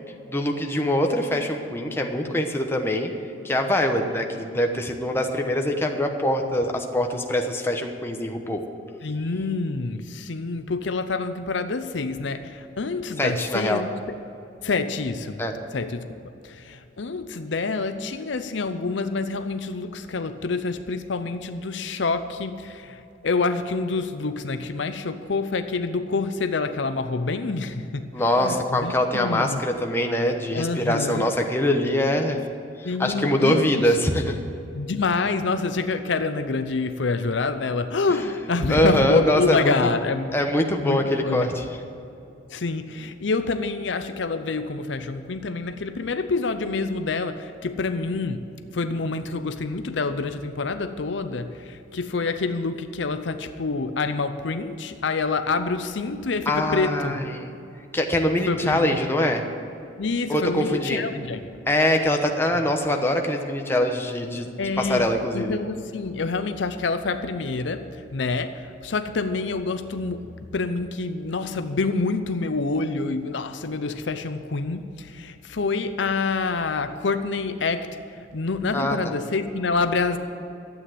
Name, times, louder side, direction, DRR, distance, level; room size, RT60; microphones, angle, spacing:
voice 1, 0.3-3.1 3.4-8.6 13.2-13.8 15.4-15.5 28.1-32.4 32.8-34.4 38.7-39.7 40.3-41.7 56.5-57.5 57.9-59.4 60.3-61.1 61.7-64.5 64.8-65.6 78.7-79.1, left 1 dB, 10° left, 3 dB, 1.0 m, -23 dB
voice 2, 9.0-13.9 14.6-15.4 15.7-29.6 30.5-31.3 32.8-33.9 34.7-40.4 40.8-41.5 42.5-48.5 48.7-57.2 58.5-59.0 60.0-61.6 64.6-65.1 65.3-78.0 78.3-80.2, left 3 dB, 70° left, 9 dB, 0.6 m, -27 dB
12.5 x 8.5 x 7.7 m, 2.7 s
head